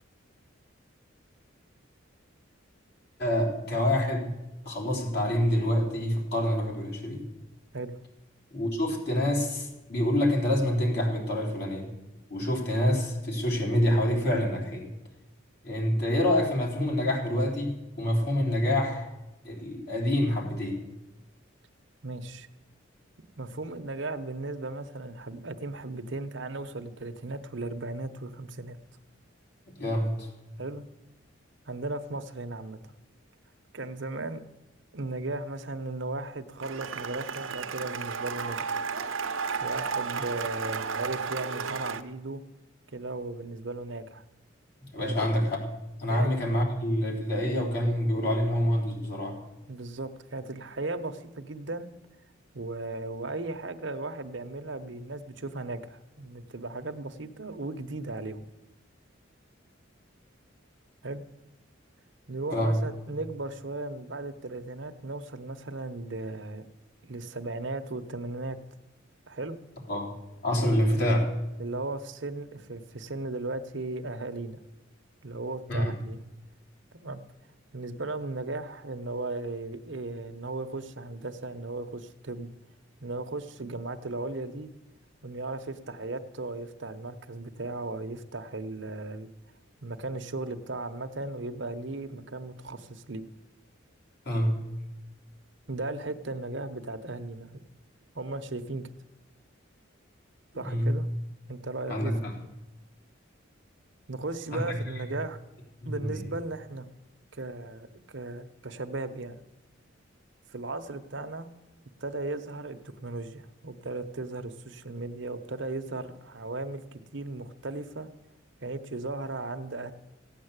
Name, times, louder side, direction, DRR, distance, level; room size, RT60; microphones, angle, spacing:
voice 1, 3.2-4.4 4.6-7.3 8.5-11.9 12.3-14.9 15.6-19.1 19.4-20.8 29.8-30.3 44.9-45.6 46.0-49.4 62.5-62.9 69.9-70.2 70.4-71.3 75.7-76.0 94.3-94.7 100.6-101.0 101.9-102.3 104.5-104.8 105.8-106.2, left 1 dB, 55° left, -2 dB, 3.8 m, -27 dB
voice 2, 22.0-22.5 23.4-28.8 30.6-30.9 31.7-32.8 33.7-34.4 34.9-38.8 39.6-42.4 42.9-44.2 45.0-45.2 46.1-46.3 49.7-51.9 52.5-58.5 61.0-61.2 62.3-66.7 67.0-68.6 69.3-69.6 71.6-74.6 75.2-76.2 76.9-77.2 77.7-82.5 83.0-84.7 85.2-89.3 89.8-93.2 95.7-97.6 98.1-98.9 100.5-101.0 101.5-102.1 104.1-105.4 105.8-106.9 107.3-109.4 110.5-111.5 112.0-118.1 118.6-119.9, right 2 dB, 60° right, 6 dB, 1.0 m, -36 dB
Cheering / Applause, 36.6-42.0, right 5 dB, 85° right, 0.9 m, -33 dB
15.5 x 8.9 x 8.2 m, 1.0 s
head